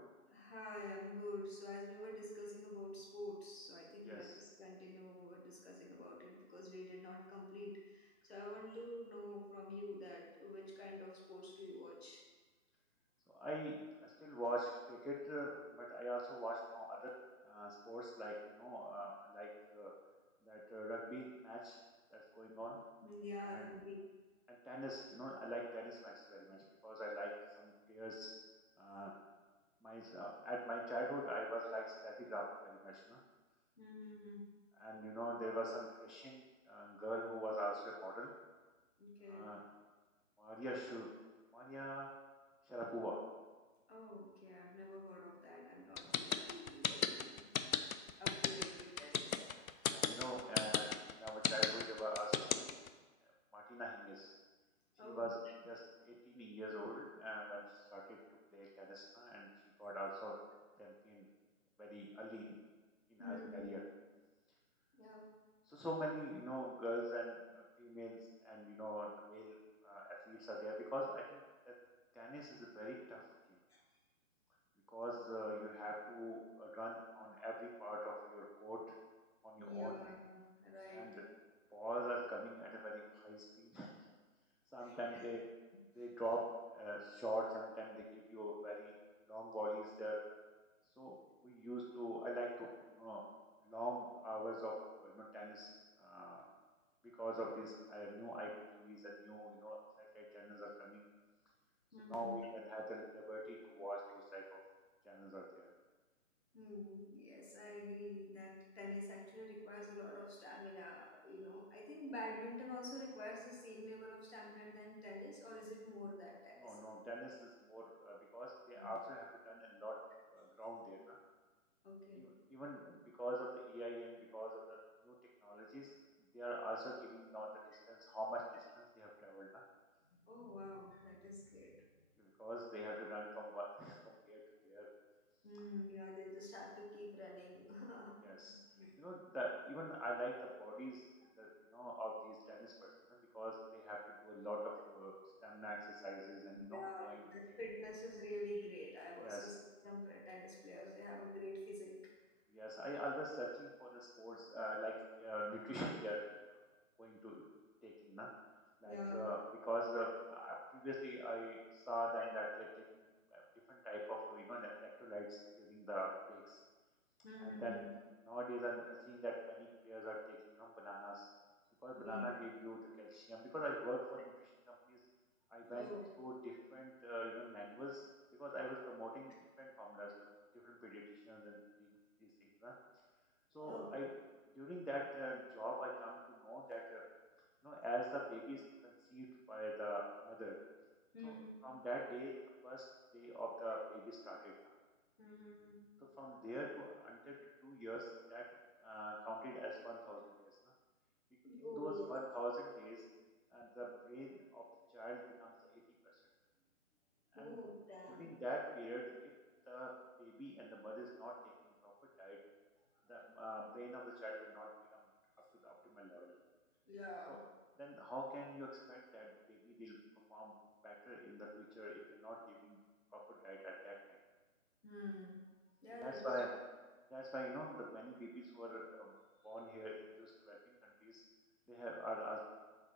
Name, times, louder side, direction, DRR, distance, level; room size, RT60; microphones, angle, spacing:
voice 1, 0.3-12.2 23.0-24.0 26.5-26.6 33.8-34.4 39.0-39.5 43.9-47.5 48.0-49.5 55.0-55.4 63.2-63.8 64.9-65.3 73.7-73.8 79.6-81.1 83.4-83.5 84.8-85.2 101.9-102.4 106.5-116.8 118.7-118.9 121.8-122.3 130.3-131.8 135.4-138.1 138.5-138.9 146.5-149.5 149.8-152.0 158.8-159.3 167.2-167.9 172.0-172.4 175.7-176.0 183.6-183.9 191.1-191.5 195.2-195.8 201.4-202.1 207.3-208.3 216.9-217.4 224.8-225.4 225.8-226.3, left 2 dB, 50° left, -2 dB, 1.5 m, -49 dB
voice 2, 4.0-4.4 13.3-17.1 17.4-19.9 20.4-21.8 22.1-22.8 23.4-23.7 24.5-27.3 27.6-28.3 28.8-29.1 29.8-33.2 34.8-38.3 39.3-39.6 40.4-41.1 41.5-42.1 42.6-43.2 46.0-46.2 49.9-52.9 53.5-54.3 55.0-55.4 55.6-58.2 58.5-59.5 59.8-60.3 60.8-61.3 61.8-62.5 63.1-63.8 65.7-69.5 69.8-71.7 72.1-73.6 74.9-79.0 79.4-80.0 80.9-81.2 81.7-84.1 84.7-85.4 85.9-86.4 86.7-88.9 89.3-90.2 91.0-91.2 91.4-92.7 93.0-93.2 93.6-96.4 97.2-101.0 102.0-104.6 105.0-105.7 116.6-120.0 120.3-121.1 122.2-124.8 125.0-125.1 125.4-126.0 126.3-129.6 132.2-134.9 138.2-138.6 139.0-141.1 141.4-145.1 145.4-147.2 149.2-149.5 152.5-156.2 157.0-157.4 157.8-158.3 158.8-162.7 162.9-163.0 163.3-163.4 163.7-166.6 167.4-167.8 168.3-171.3 171.8-175.0 175.5-175.9 176.2-178.1 178.3-180.1 180.5-182.3 182.6-182.7 183.5-184.1 184.5-187.0 187.6-190.6 191.2-192.3 192.6-192.8 193.1-194.5 196.2-197.4 197.6-198.5 198.8-200.5 201.6-203.0 203.5-204.6 204.9-205.5 207.3-207.6 208.1-209.3 209.7-209.9 210.2-211.3 211.8-211.9 212.2-212.4 213.1-214.7 215.6-216.3 217.3-217.4 217.8-220.0 220.3-220.5 220.8-222.8 223.3-224.0 226.0-226.5 227.1-229.1 229.4-231.2 231.7-232.4, equal, ahead, -3 dB, 0.3 m, -46 dB
sound 1, 46.0-52.9, left 8 dB, 80° left, 0.6 m, -34 dB
4.4 x 4.2 x 5.7 m, 1.2 s
hypercardioid pair, 175°, 41 cm